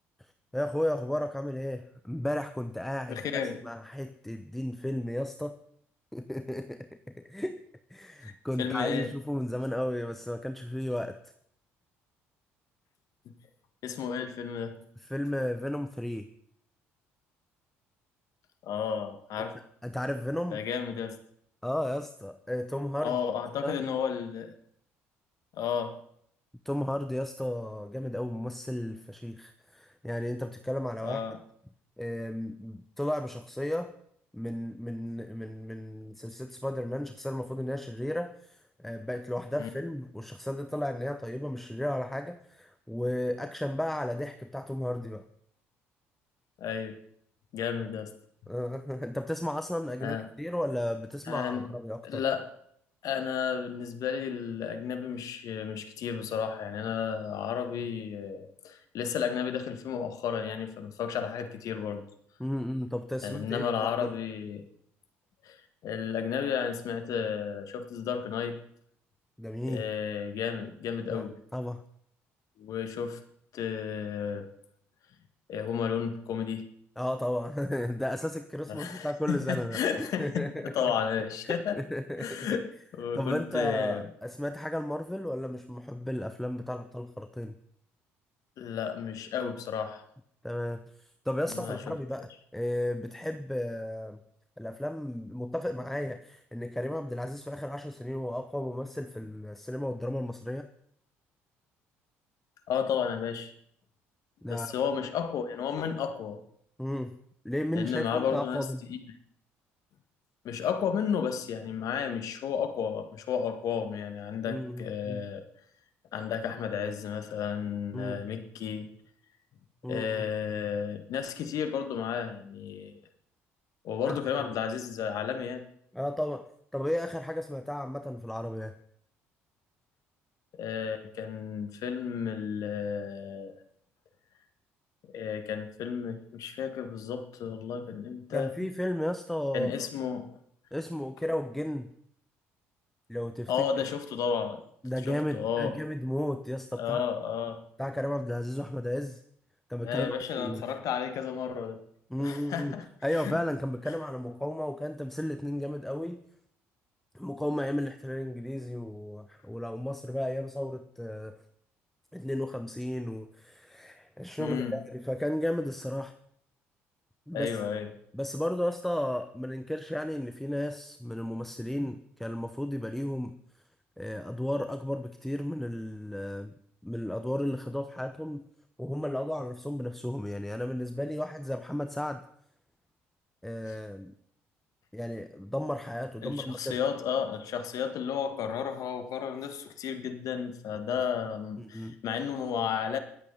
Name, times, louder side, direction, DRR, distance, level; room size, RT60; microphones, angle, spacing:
voice 1, 0.5-3.2 3.6-5.6 6.1-7.6 7.9-11.2 15.1-16.3 19.4-19.5 19.8-20.6 21.6-23.2 23.6-23.7 26.6-31.2 32.0-33.9 34.3-45.3 48.5-52.2 62.4-64.1 69.4-69.8 71.1-71.2 71.5-71.8 77.0-80.7 81.4-82.6 83.1-87.6 90.4-94.2 94.6-100.7 104.4-104.7 106.8-107.2 107.4-108.8 114.4-115.2 117.9-118.3 119.8-120.3 124.1-124.5 125.9-128.7 138.3-139.7 140.7-141.9 143.1-143.5 144.8-147.0 147.8-149.2 149.7-150.6 152.1-156.2 157.1-161.4 162.1-166.1 167.3-167.5 168.1-173.4 174.0-176.5 176.8-178.5 178.8-182.2 183.4-184.1 184.9-186.8 191.6-192.0, left 1 dB, 5° left, 9 dB, 0.8 m, -34 dB
voice 2, 3.1-3.5 8.2-8.3 8.6-9.1 13.2-13.3 13.8-14.8 18.6-19.6 20.5-21.2 23.0-24.5 25.5-26.0 31.0-31.4 39.6-39.7 46.6-47.0 47.5-48.1 50.0-50.3 51.3-51.7 52.0-52.5 53.0-62.0 63.2-64.7 65.4-68.6 69.7-71.4 72.6-73.2 73.5-74.5 75.5-76.7 78.7-81.7 82.2-84.0 88.6-90.0 91.5-91.8 102.7-103.5 104.5-106.4 107.7-109.0 110.4-115.5 116.1-118.9 119.9-122.9 123.8-125.7 130.6-133.6 135.1-138.7 139.5-140.3 143.5-144.6 145.1-145.8 146.8-147.6 149.8-151.8 152.2-152.9 153.2-153.4 164.4-164.7 167.3-167.9 183.7-183.8 186.2-193.0, left 7 dB, 60° left, 8 dB, 1.6 m, -32 dB
22.5 x 8.4 x 4.0 m, 0.67 s
hypercardioid pair, 60°, 7 cm